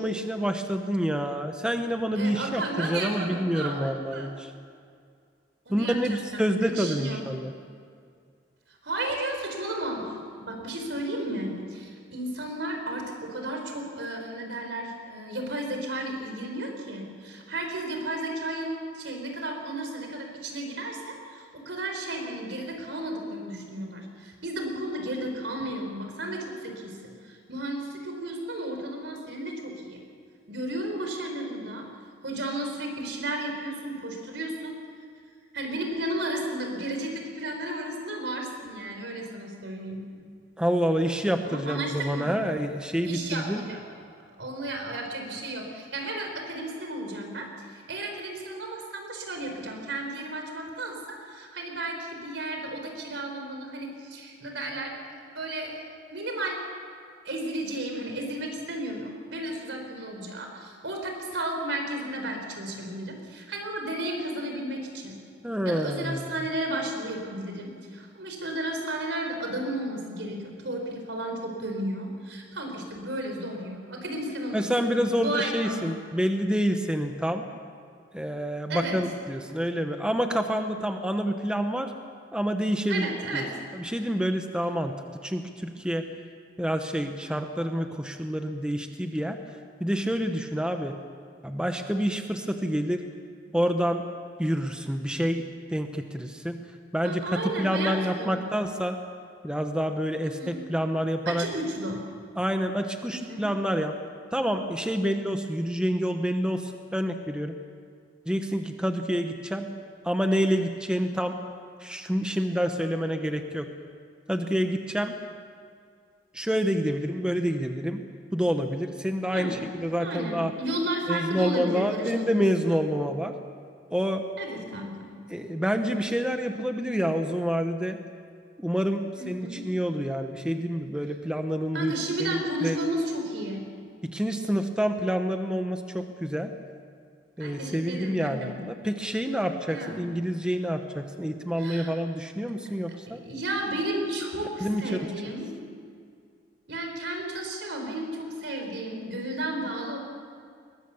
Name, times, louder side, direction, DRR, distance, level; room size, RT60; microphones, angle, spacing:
voice 1, 0.0-4.5 5.7-7.5 40.6-43.6 65.4-66.3 74.5-77.4 78.1-81.9 82.3-83.4 83.8-84.9 85.2-86.0 86.6-89.4 89.8-91.0 91.4-93.1 93.5-94.0 94.4-95.4 95.7-96.6 96.9-98.9 99.4-101.5 102.4-104.0 104.3-107.6 108.3-109.7 110.0-111.4 111.8-113.7 114.3-115.1 116.3-118.0 118.3-120.5 121.1-123.3 123.9-124.2 125.3-128.0 128.6-131.9 132.2-132.8 134.0-136.5 137.4-143.2 144.6-144.8, equal, 5° right, 5 dB, 1.0 m, -28 dB
voice 2, 2.1-4.3 5.7-6.5 6.7-7.2 8.8-10.1 10.4-30.0 30.5-31.9 32.2-34.7 35.5-40.0 41.4-42.3 43.0-43.8 44.4-55.0 55.3-55.8 56.1-56.6 57.2-65.2 65.6-75.9 78.7-79.0 82.9-83.6 97.0-98.4 100.2-100.6 101.3-102.0 103.1-103.5 119.3-119.7 120.0-122.3 122.6-122.8 124.4-125.2 129.2-129.6 131.7-133.6 137.4-138.6 139.7-140.1 141.6-141.9 143.2-145.5 146.7-150.0, right 1 dB, 75° right, 3 dB, 4.4 m, -33 dB
22.0 x 20.0 x 7.1 m, 2.1 s
head